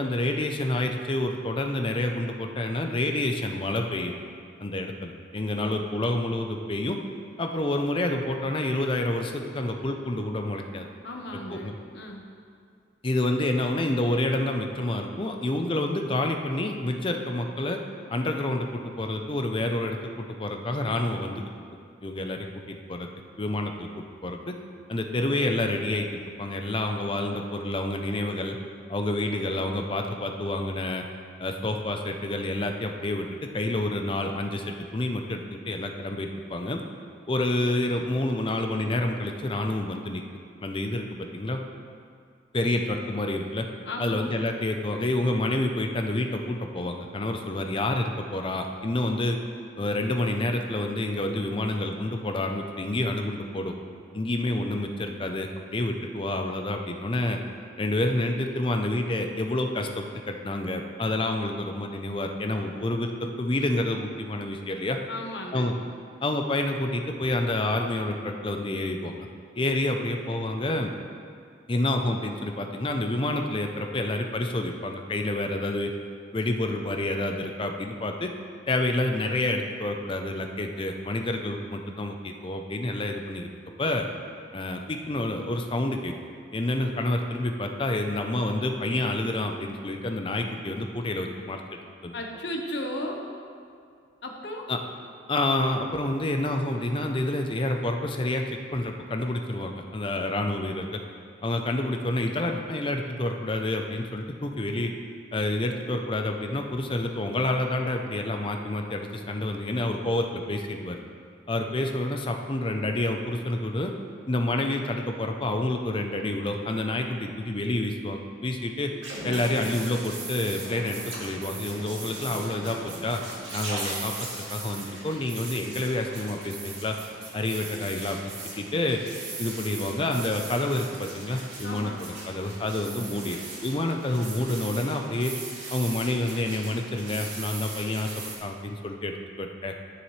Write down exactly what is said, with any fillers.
அந்த ரேடியேஷன் ஆயிருச்சு ஒரு தொடர்ந்து நெறைய குண்டு போட்டா என்ன ரேடியேஷன் மழை பெய்யும் அந்த இடத்துல. எங்கனாலும் உலகம் முழுவதும் பெய்யும். அப்புறம் ஒரு முறை அது போட்டோம்னா இருபதாயிரம் வருஷத்துக்கு அங்க புல் பூண்டு கூட முளைக்காது ஆமாங்க. எப்பவுமே. அ. இது வந்து என்ன ஆகும்னா, இந்த ஒரு இடம் தான் மிச்சமா இருக்கும். இவங்கள வந்து காலி பண்ணி மிச்சம் இருக்க மக்கள அண்டர் கிரவுண்ட் கூட்டு போறதுக்கு ஒரு வேற ஒரு இடத்துக்கு கூட்டு போறதுக்காக ராணுவம் வந்துகிட்டு இருக்கும். இவங்க எல்லாரையும் கூட்டிட்டு போறதுக்கு. விமானத்துல கூட்டு போறதுக்கு. அந்த தெருவே எல்லாம் ரெடி ஆகிக்கிட்டு இருப்பாங்க. எல்லாம் அவங்க வாழ்ந்த பொருள், அவங்க நினைவுகள், அவங்க வீடுகள், அவங்க பார்த்து பார்த்து வாங்குன அ சோஃபா செட்டுகள் எல்லாத்தையும் அப்படியே விட்டுட்டு கையில ஒரு நாலு, அஞ்சு செட் துணி மட்டும் எடுத்துக்கிட்டு எல்லாம் கிளம்பிட்டு இருப்பாங்க. ஒரு மூணு, நாலு மணி நேரம் கழிச்சு ராணுவம் வந்து நிக்கும். அந்த இது இருக்கு பார்த்தீங்களா? பெரிய ட்ரக் மாரி இருக்குல்ல. அதுல வந்து ஆமாங்க. எல்லாத்தையும் ஏத்துவாங்க. இவங்க மனைவி போயிட்டு அந்த வீட்ட பூட்ட போவாங்க. கணவர் சொல்வாரு, "யார் இருக்க போறா? இன்னும் வந்து அ ரெண்டு மணி நேரத்துல வந்து இங்க வந்து விமானங்கள் குண்டு போட ஆரம்பிச்சுரும். இங்கேயும் அணுகுண்டு போடும். இங்கேயுமே ஒண்ணும் மிச்சம் இருக்காது. அப்படியே விட்டுட்டு வா அவ்வளோதான்." அப்படின்னோனே ரெண்டு பேரும் நின்னுட்டு திரும்ப அந்த வீட்ட எவ்வளோ கஷ்டப்பட்டு கட்டுனாங்க. அதெல்லாம் அவங்களுக்கு ரொம்ப நினைவா இருக்கு. ஏன்னா ஒருத்தருக்கு வீடுங்கிறது முக்கியமான விஷயம் இல்லையா? ஆமாங்க. அவங்க அவங்க பையன கூட்டிட்டு போய் அந்த ஆர்மியோட ட்ரக்ல வந்து ஏறிருவாங்க. ஏறி அப்படியே போவாங்க. என்ன ஆகும் அப்படின்னு சொல்லி பார்த்தீங்கன்னா, அந்த விமானத்தில ஏத்துறப்ப எல்லாரையும் பரிசோதிப்பாங்க. கையில வேற ஏதாவது வெடிபொருள் மாரி ஏதாவது இருக்கா அப்படின்னு பார்த்து, தேவையில்லாத நெறைய எடுத்துட்டு வரக்கூடாது லக்கேஜ். மனிதர்களுக்கு மட்டும் தான் முக்கியத்துவம் அப்படின்னு எல்லாம் இது பண்ணிக்கிட்டு இருக்கப்ப, அ குயிக்ன்னு ஒரு ஒரு சவுண்ட் கேட்கும். என்னன்னு கணவர் திரும்பி பார்த்தா, இந்த அம்மா வந்து பையன் அழுகுறான் அப்படின்னு சொல்லிட்டு அந்த நாய்க்குட்டிய வந்து கூடையில வச்சு மறைச்சு எடுத்துட்டு வந்துருப்பாங்க. அச்சச்சோ! அப்புறம்? அ ஆ அப்புறம் வந்து என்ன ஆகும் அப்படின்னா, அந்த இதில ஏற போறப்ப சரியா செக் பண்றப்போ கண்டுபிடிச்சுருவாங்க. அந்த ராணுவ வீரர்கள். அவங்க கண்டுபிடிச்சோனே, "இதெல்லாம் நகையெல்லாம் எடுத்துட்டு வரக்கூடாது" அப்படின்னு சொல்லிட்டு தூக்கி வெளிய அ "இத எடுத்துட்டு வரக்கூடாது" அப்படின்னா, புருஷன் இருந்துட்டு "உங்களால தான்டா இப்படி எல்லாம் மாத்தி மாத்தி அடிச்சு சண்டை வந்தீங்கன்னு" அவர் கோவத்தில பேசிருப்பாரு. அவர் பேசுனோனே சப்புன்னு ரெண்டு அடி அவர் புருஷனுக்கு விழும். இந்த மனைவியும் தடுக்க போறப்ப அவங்களுக்கு ஒரு ரெண்டு அடி விழும். அந்த நாய்க்குட்டிய தூக்கி வெளிய வீசுவாங்க. வீசிட்டு எல்லாரையும் அள்ளி உள்ள போட்டுட்டு பிளேன் எடுக்க சொல்லிருவாங்க. "இவங்க உங்களுக்கெல்லாம் அவ்வளோ இதா போச்சா? நாங்க உங்கள காப்பாத்துறதுக்காக வந்திருக்கோம். நீங்க வந்து எங்களவே அசிங்கமா பேசுறீங்களா? அறிவுகெட்ட நாய்களா!" அப்படின்னு திட்டிட்டு இது பண்ணிருவாங்க. அந்த கதவு இருக்கு பார்த்தீங்களா? ஆமா. விமானத்தோட கதவு. அது வந்து மூடிரும். விமான கதவு மூடுன உடனே அப்படியே அவங்க மனைவி வந்து "என்னைய மன்னிச்சிருங்க. நான் தான் பையன் ஆசைப்பட்டான்" அப்படின்னு சொல்லிட்டு எடுத்துட்டு வந்துட்டேன்.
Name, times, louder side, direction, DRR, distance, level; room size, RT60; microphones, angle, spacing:
voice 1, 0.0-4.1 4.6-7.0 7.4-10.9 11.5-11.7 13.0-17.8 18.1-21.4 22.0-23.1 23.4-23.9 24.2-24.6 24.9-26.1 26.4-28.6 28.9-31.0 31.4-33.3 33.5-36.8 37.3-40.2 40.6-41.6 42.5-43.7 44.0-49.4 49.8-53.7 54.1-57.4 57.8-65.0 65.5-65.8 66.2-69.3 69.6-70.9 71.7-75.9 76.3-78.3 78.7-83.5 83.8-84.1 84.5-86.1 86.5-91.6 92.0-92.1 94.7-94.8 95.3-101.0 101.4-104.9 105.3-111.0 111.5-113.9 114.3-118.9 119.2-123.2 123.5-127.0 127.3-129.0 129.4-135.3 135.7-138.1 138.4-139.7, left 1 dB, 30° left, 4 dB, 0.5 m, -28 dB
voice 2, 5.5-5.8 11.0-11.7 11.9-12.2 43.8-44.2 64.9-65.7 92.1-93.2 94.2-94.7 131.6-132.0, left 1 dB, 70° left, 1 dB, 1.1 m, -35 dB
sound 1, 119.0-138.4, right 2 dB, 80° right, 2.1 m, -38 dB
12.5 x 6.9 x 3.2 m, 2.3 s
head